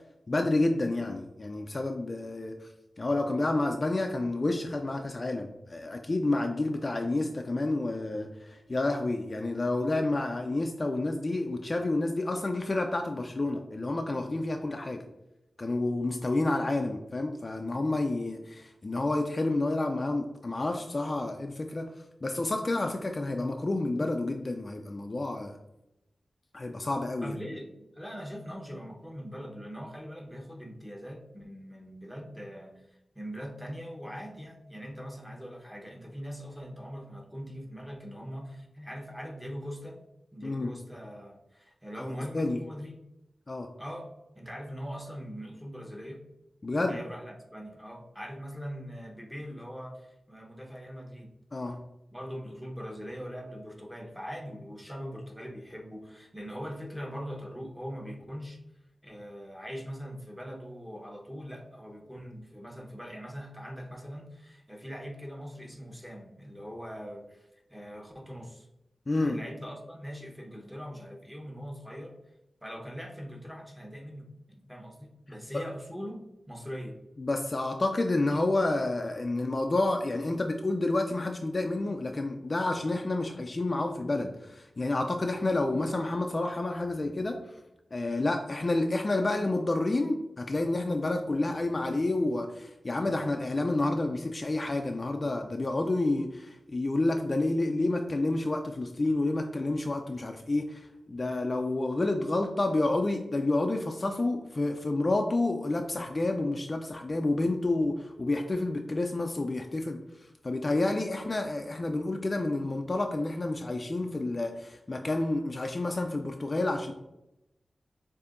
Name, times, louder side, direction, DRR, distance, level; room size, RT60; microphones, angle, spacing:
voice 1, 0.3-2.7 3.0-15.0 15.6-21.9 22.2-25.6 26.5-27.4 40.4-40.8 42.0-42.6 43.5-43.7 46.6-47.0 51.5-51.8 69.1-69.4 75.5-75.6 77.2-87.6 87.9-116.9, left 2 dB, 45° left, 4 dB, 0.4 m, -29 dB
voice 2, 27.2-40.0 40.3-43.0 43.8-46.2 46.8-51.3 52.1-58.6 59.0-68.7 69.2-72.1 72.6-77.0, equal, 5° right, 1 dB, 1.0 m, -42 dB
6.9 x 2.7 x 2.5 m, 0.89 s
cardioid pair, 55°, 0 cm